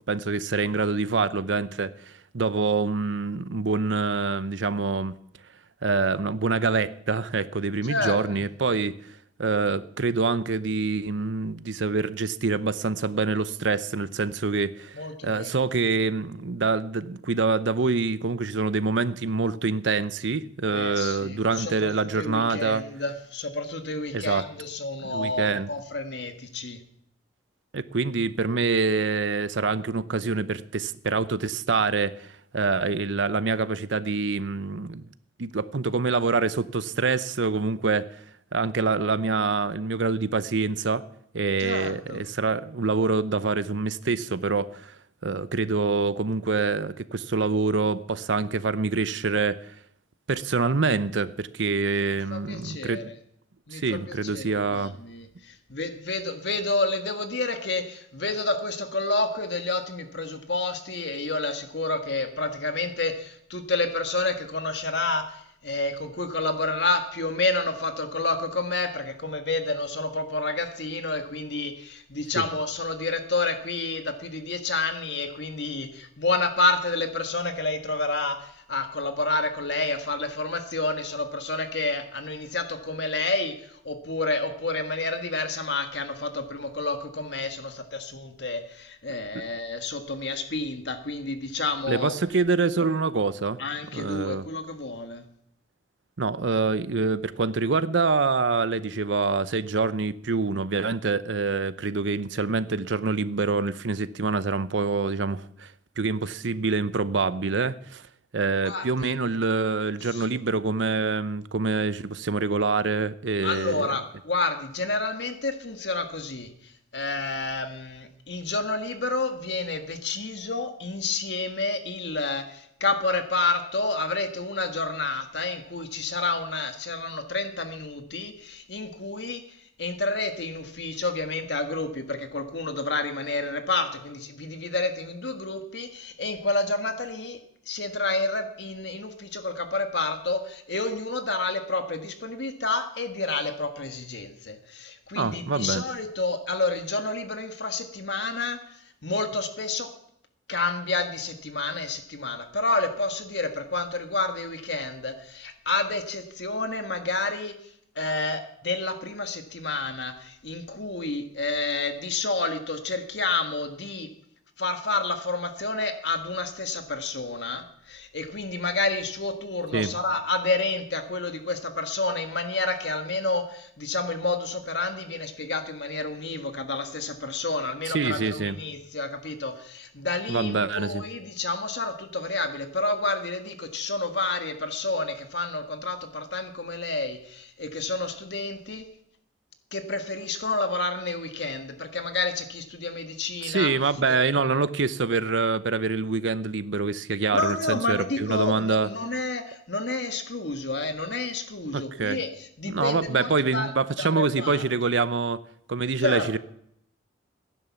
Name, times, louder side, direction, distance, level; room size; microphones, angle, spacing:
voice 1, 0.1-5.1 5.8-9.0 9.4-22.9 24.1-24.4 25.0-25.7 27.7-35.0 35.4-38.1 38.5-41.0 41.3-44.9 45.2-49.7 50.3-53.1 53.7-55.0 72.4-72.5 91.9-93.6 93.9-94.4 96.2-105.7 106.0-108.0 108.3-113.9 145.1-145.8 169.7-169.9 177.9-178.6 180.3-181.0 193.4-198.9 201.7-202.2 202.7-205.4 205.7-206.4, right 4 dB, 85° right, 0.7 m, -25 dB
voice 2, 7.9-8.4 14.9-15.5 20.7-26.8 41.6-42.2 52.3-53.0 53.7-92.1 93.6-95.2 108.6-109.1 110.0-110.3 113.4-116.5 116.9-129.4 129.8-137.4 137.7-148.6 149.0-149.9 150.5-157.5 157.9-164.1 164.6-188.8 189.7-193.7 194.1-194.2 197.3-203.7 204.0-204.6 206.0-206.4, left 3 dB, 70° left, 1.5 m, -29 dB
15.5 x 11.0 x 7.1 m
head